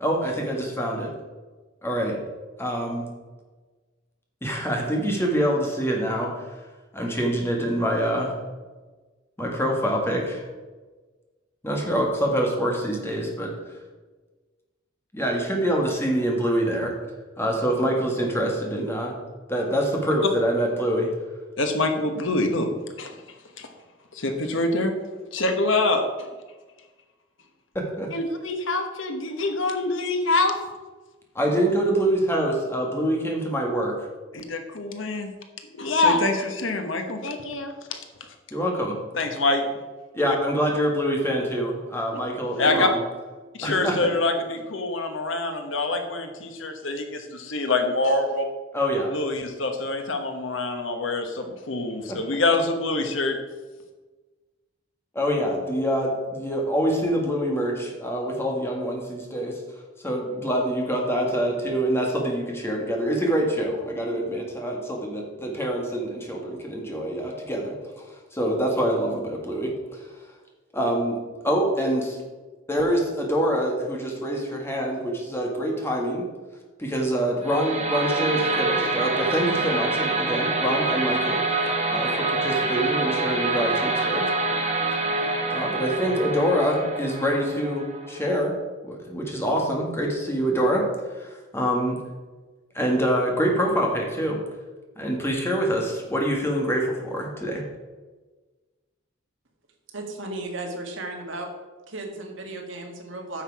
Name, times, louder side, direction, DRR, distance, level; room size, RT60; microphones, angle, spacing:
voice 1, 0.0-1.1 1.8-2.2 2.6-3.1 4.4-6.4 6.9-8.3 9.4-10.5 11.6-13.5 15.1-16.9 17.4-19.1 19.5-21.1 27.8-28.1 31.4-33.9 38.5-39.0 40.1-43.0 43.6-43.9 48.7-49.1 55.2-59.6 60.0-67.7 68.3-70.0 70.7-71.2 71.4-72.2 72.7-76.2 76.8-81.4 81.9-84.3 85.5-88.5 88.8-91.9 92.7-94.4 95.0-97.6, equal, 15° left, 0 dB, 1.8 m, -25 dB
voice 2, 21.6-22.7 23.0-23.1 23.6-23.7 24.1-25.0 25.3-26.3 28.1-30.5 34.3-35.3 35.7-38.0 39.1-39.7 40.3-40.4 41.7-41.8 42.5-42.9 43.6-48.5 49.1-53.4, left 2 dB, 80° left, 5 dB, 1.2 m, -25 dB
sound 1, 77.4-88.5, right 3 dB, 35° right, 1.7 m, -26 dB
voice 3, 99.9-101.5 101.9-103.4, right 2 dB, 75° right, 2 dB, 1.8 m, -35 dB
9.8 x 6.6 x 4.8 m, 1.3 s
head